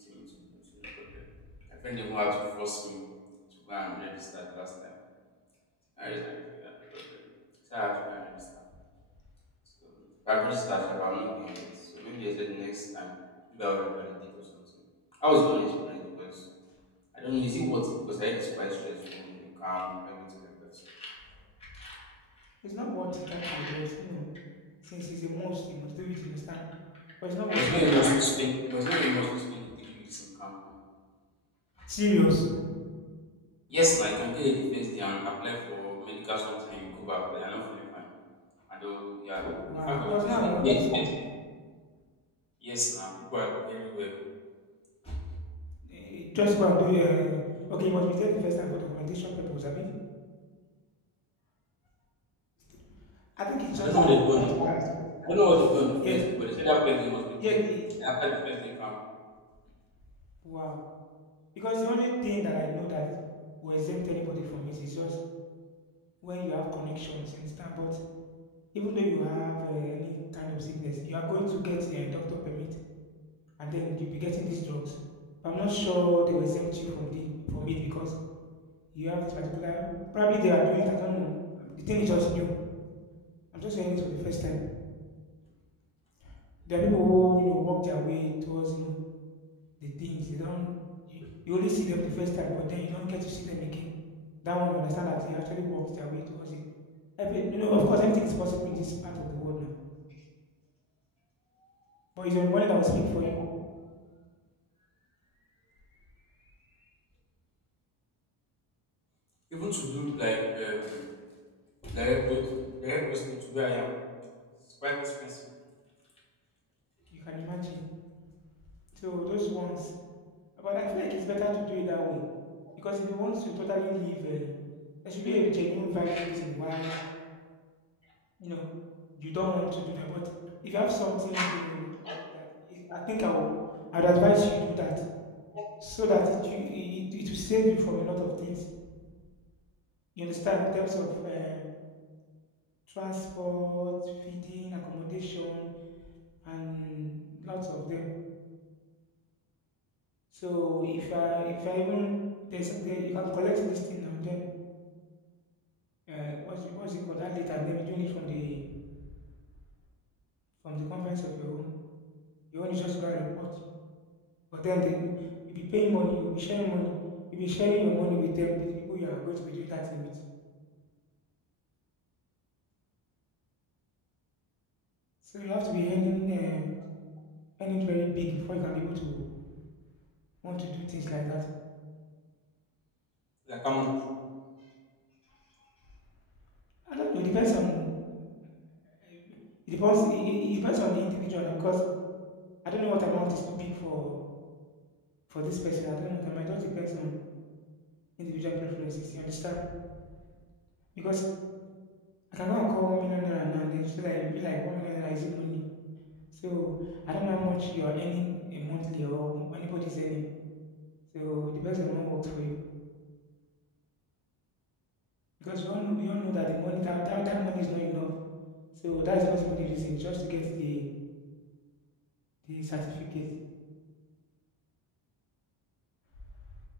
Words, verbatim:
things. So no problem. I think they won't have to force me to go and register the last time. I registered that problem. So I have to go and register. So if I registered, I'm not going it. So maybe I said the next time, maybe I'll validate or something. I was going to explain because I don't know, is it what because I it's quite stressful, you calm, everything like that. It's not what you can do, because, you know, since it's a must, you must do it, you understand? But it's not what There's you no can do. emotional speak, there's no emotional speak to take you listen calm. Serious. Yes, like I can get it the first day and apply for medical something and go back, but I'm not feeling fine. I don't, yeah, the fact Wow. of it Because is that, now yes, yes, yes, now people are very well. eh, just go and do, uh, okay, you must be there the first time for documentation purpose, I mean, I think it's I don't know just what they've done. practical aspect. I don't know what they've done the first day, Yes, but they said that place they must be yeah, there. it, After the first day come. wow. Because the only thing that I know that will exempt anybody from it is just when you have connections, you understand? But even though you have uh, any kind of sickness, you are going to get a doctor permit, and then you'll be getting these drugs. But I'm not sure they will exempt you from the from it because you have this particular. Probably they are doing it. I don't know. The thing is just new. I'm just saying it for the first time. There are people who you know walk their way towards you know the things. They don't. You, you only see them the first time, but then you don't get to see them again. That one, you understand that they actually walked their way towards it. Every, you know, of course, everything is possible in this part of the world now. But it's your money that will speak for you. Even to do like um, direct road, direct road to where I am, it's quite expensive. You can imagine. So those ones, but I feel like it's better to do it that way because if you want to totally leave, uh, there should be a genuine valid reason why you know you don't want to do that. But if you have something you that is- I think I will, I'd advise you do that so that it, you, it, it will save you from a lot of things. You understand in terms of uh, transport, feeding, accommodation, and lots of them. So if I if I even there's there, you can collect this thing and then uh, what's it, what's it called that later and then be doing it from the from the conference of your own. Your own is just go and report. But then they, you'll be paying money, you'll be sharing money, you'll be sharing your money with them, the people you are going to be doing that thing with. So you have to be earning uh, earning very big before you can be able to want to do things like that. Like how much? I don't know, it depends on it depends it, it depends on the individual because I don't know what amount is too big for for this person. I don't know. That might just depends on individual preferences. You understand? Because I can go and call one million naira now and then so that it'll be like one million naira is money. So I don't know how much you're earning a monthly or anybody's earning. So it depends on what works for you. Because we all know, we all know that the money that, that, that money is not enough. So that is not even the reason, just to get the the certificate.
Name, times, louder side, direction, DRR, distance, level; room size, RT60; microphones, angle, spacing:
voice 1, 1.8-3.0 3.7-4.9 6.0-7.0 7.7-8.3 10.3-13.1 13.5-14.2 14.5-14.6 15.2-16.4 17.1-21.1 21.7-22.0 23.4-23.8 27.5-30.7 33.7-38.0 38.7-41.1 42.6-44.1 45.0-45.1 53.8-54.7 55.2-57.5 58.0-58.9 103.2-103.3 109.5-111.0 111.8-112.5 112.8-113.9 114.8-115.4 126.1-126.2 126.7-127.0 131.3-131.5 132.0-132.1 135.5-135.6 183.5-183.9, left 1 dB, 10° left, -7 dB, 1.2 m, -30 dB
voice 2, 22.6-24.3 24.9-26.6 27.2-27.9 31.9-32.5 39.7-41.0 45.9-47.4 47.7-49.9 53.4-55.0 56.0-56.2 57.4-58.1 60.4-60.8 61.6-63.0 63.6-65.2 66.2-68.0 68.7-72.7 73.6-74.9 75.4-78.1 78.9-82.5 83.5-84.6 86.7-89.0 89.8-90.8 91.1-91.2 91.5-93.9 94.4-96.6 97.2-99.7 102.2-103.4 117.1-117.8 119.0-119.9 120.6-122.2 122.8-124.5 125.0-127.0 128.4-128.7 129.2-130.2 130.6-131.8 132.1-133.5 133.9-134.9 135.8-138.6 140.2-141.6 143.0-145.7 146.4-148.1 150.4-152.1 152.4-154.4 156.1-158.6 160.6-161.7 162.5-163.5 164.5-166.9 167.3-170.1 175.3-176.7 177.6-179.2 180.4-181.4 186.9-187.9 189.0-189.3 189.7-191.8 192.6-194.2 195.3-197.1 198.2-199.6 201.0-201.2 202.3-205.6 206.4-210.2 211.1-212.5 215.4-218.1 218.8-220.8 222.5-223.2, left 1 dB, 70° left, -1 dB, 0.8 m, -30 dB
4.1 x 2.3 x 4.4 m, 1.5 s
cardioid pair, 120°, 49 cm